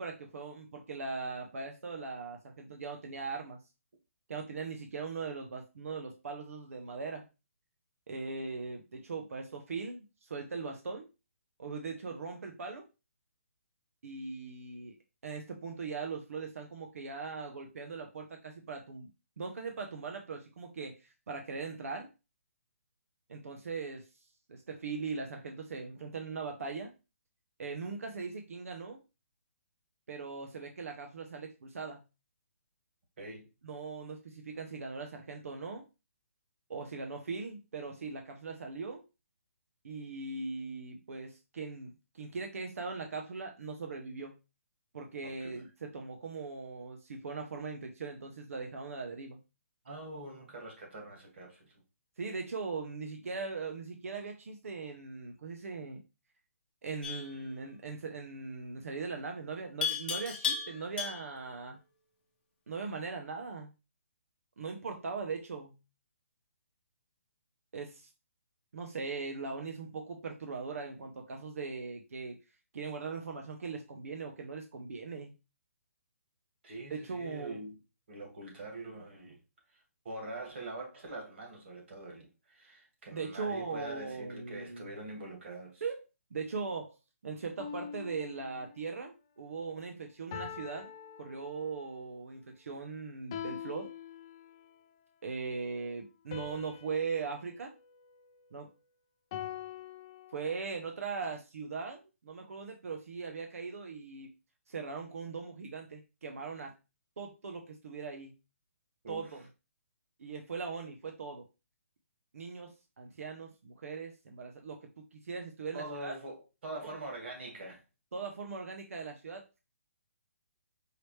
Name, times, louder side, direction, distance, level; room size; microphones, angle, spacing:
voice 1, 0.0-3.6 4.3-7.3 8.1-11.1 11.6-12.9 14.0-14.9 15.2-19.1 19.4-22.1 23.3-24.0 24.5-26.9 27.6-29.0 30.1-32.0 33.6-35.8 36.7-39.0 39.8-44.3 44.9-49.4 52.2-56.0 56.8-61.8 62.7-63.7 64.6-65.8 67.7-68.1 68.7-72.4 72.7-75.3 76.9-77.6 83.1-84.9 85.8-86.0 86.3-87.0 87.2-93.9 95.2-97.7 98.5-98.7 100.3-104.3 104.7-106.7 107.2-108.3 109.1-109.4 110.2-111.4 112.3-116.1 116.8-116.9 118.1-119.4, right 4 dB, 70° right, 0.7 m, -40 dB
voice 2, 33.2-33.5 45.2-45.6 49.8-51.8 76.6-77.8 78.1-79.4 79.7-79.8 80.0-85.8 109.0-109.4 115.7-117.8, right 2 dB, 50° right, 1.9 m, -44 dB
Livestock farm animals working animals, 57.0-57.4 59.8-61.4, left 6 dB, 35° left, 0.8 m, -34 dB
sound 1, 87.6-88.9 90.3-91.9 93.3-94.8 96.3-98.7 99.3-100.6, left 9 dB, 20° left, 0.4 m, -45 dB
4.8 x 3.1 x 3.1 m
hypercardioid pair, 170°, 8 cm